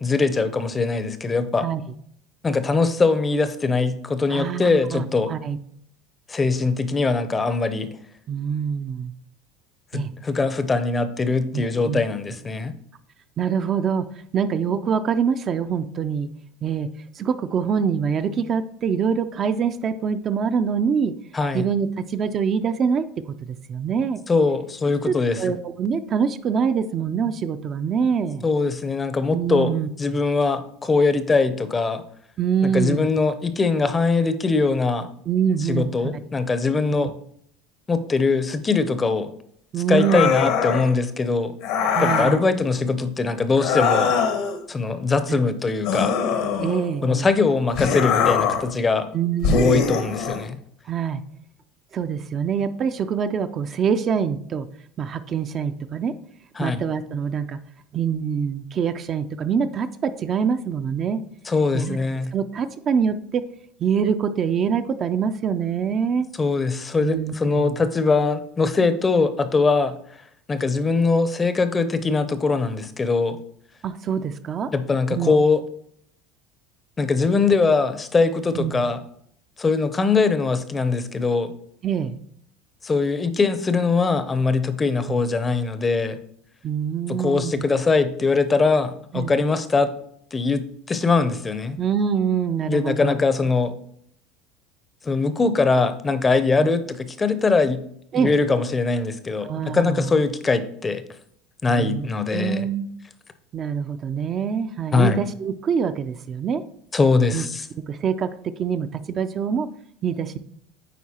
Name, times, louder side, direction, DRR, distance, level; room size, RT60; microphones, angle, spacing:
voice 1, 0.0-1.7 2.4-5.3 6.3-7.9 9.9-12.7 21.3-21.6 24.3-25.6 28.4-29.7 30.0-32.0 32.7-35.1 35.7-37.1 37.9-39.3 39.9-41.5 42.0-44.1 44.7-46.2 47.0-49.1 49.5-50.6 56.6-56.8 61.5-62.3 66.4-69.9 70.5-73.4 74.7-75.6 77.0-79.0 79.6-81.5 82.8-86.2 87.1-89.9 90.3-91.8 92.7-93.7 95.0-97.8 98.1-101.0 101.6-102.7 104.9-105.2 106.9-107.7, left 4 dB, 20° left, 11 dB, 0.6 m, -21 dB
voice 2, 4.3-5.6 8.3-9.1 9.9-10.1 11.5-12.0 13.4-14.1 14.3-16.3 16.6-16.9 17.1-21.1 21.5-23.1 23.5-24.2 25.1-28.4 29.3-30.2 32.4-33.1 35.3-35.9 39.7-40.3 41.9-42.4 45.3-45.4 46.6-47.3 49.1-49.7 50.9-51.2 51.9-54.7 55.0-56.1 56.6-57.6 57.9-61.2 61.7-62.0 62.3-63.5 63.8-66.3 67.0-67.8 73.8-74.7 75.1-75.3 78.5-78.7 81.8-82.2 85.1-85.2 86.6-87.5 89.1-89.3 91.8-93.2 98.1-98.3 99.4-100.1 101.7-102.0 102.3-102.9 103.5-106.6 107.3-107.4 107.9-109.7 110.0-110.4, right 7 dB, 40° right, 9 dB, 0.4 m, -24 dB
sound 1, 40.0-40.9 41.6-42.4 43.5-44.6 45.8-47.0 47.7-48.7 49.4-50.4, left 6 dB, 70° left, 0.9 m, -22 dB
9.3 x 3.9 x 2.9 m, 0.67 s
supercardioid pair, 105°, 0 cm